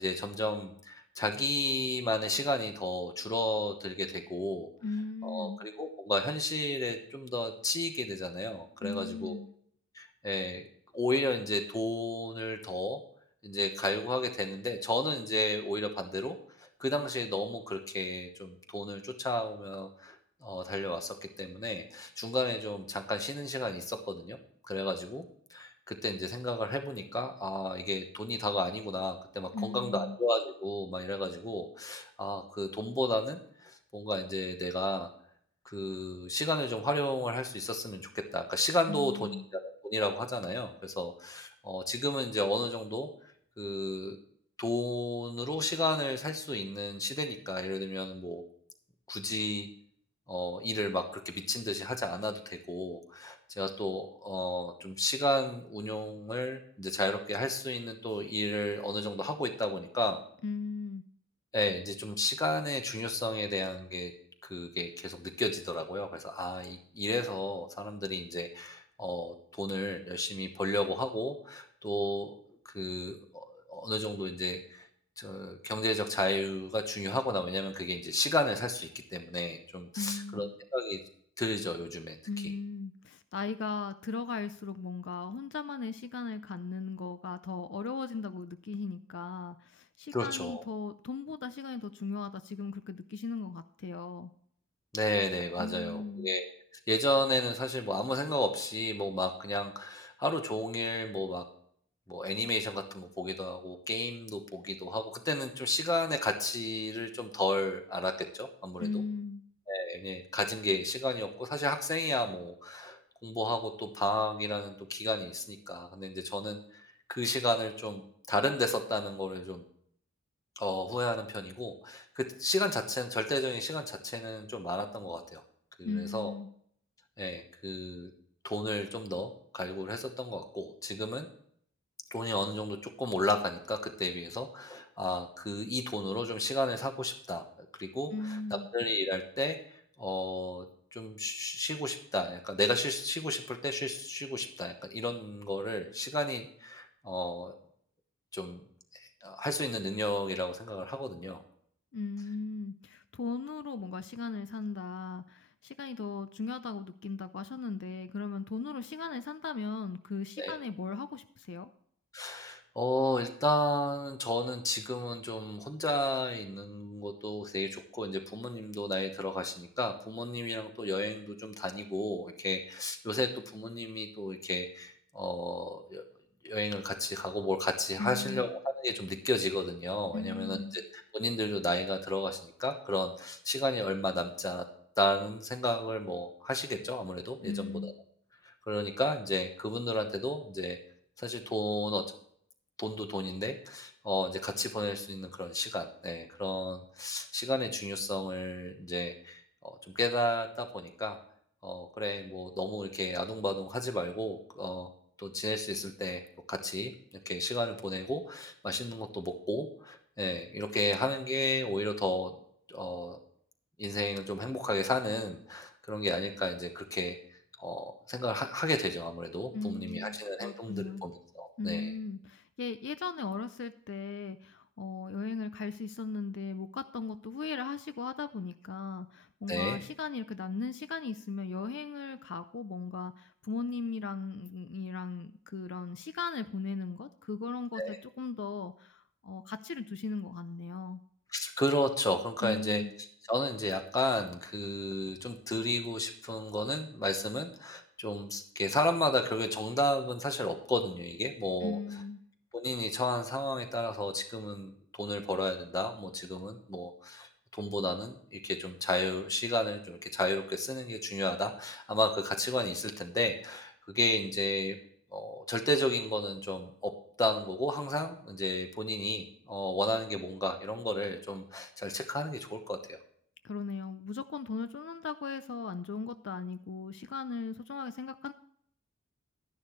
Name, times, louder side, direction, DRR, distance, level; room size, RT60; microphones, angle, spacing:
voice 1, 0.0-4.7 5.2-9.4 9.9-10.6 10.9-13.0 13.4-20.2 20.4-24.4 24.6-35.1 35.6-43.1 43.6-44.2 44.6-48.4 49.1-49.7 50.3-60.2 61.5-64.1 64.4-72.4 72.6-74.9 75.2-81.0 81.4-82.2 90.1-90.6 94.9-96.5 96.9-101.4 102.1-108.9 109.7-119.7 120.6-125.4 125.8-126.3 127.2-128.1 128.4-131.3 132.1-140.7 140.9-147.5 148.3-148.6 148.9-151.4 160.4-160.6 162.1-176.0 176.4-178.5 178.8-184.6 185.0-187.9 188.4-190.8 191.2-192.0 192.8-201.2 201.6-204.9 205.2-206.2 206.5-206.9 207.2-212.3 212.7-213.2 213.8-221.9 229.5-229.8 237.7-238.0 241.3-242.8 243.3-251.8 252.5-264.8 265.1-266.9 267.2-273.0, left 1 dB, 15° left, 7 dB, 1.0 m, -33 dB
voice 2, 4.8-5.6 8.8-9.5 29.5-30.2 38.9-39.5 60.4-61.0 80.0-80.5 82.3-94.3 95.6-96.3 108.8-109.4 125.8-126.5 138.1-138.7 151.9-161.7 178.0-178.5 180.1-180.7 187.4-187.9 219.5-221.0 221.6-241.0 242.4-242.9 251.6-252.2 273.4-278.3, left 5 dB, 60° left, 13 dB, 0.4 m, -38 dB
11.5 x 10.5 x 3.1 m, 0.63 s
head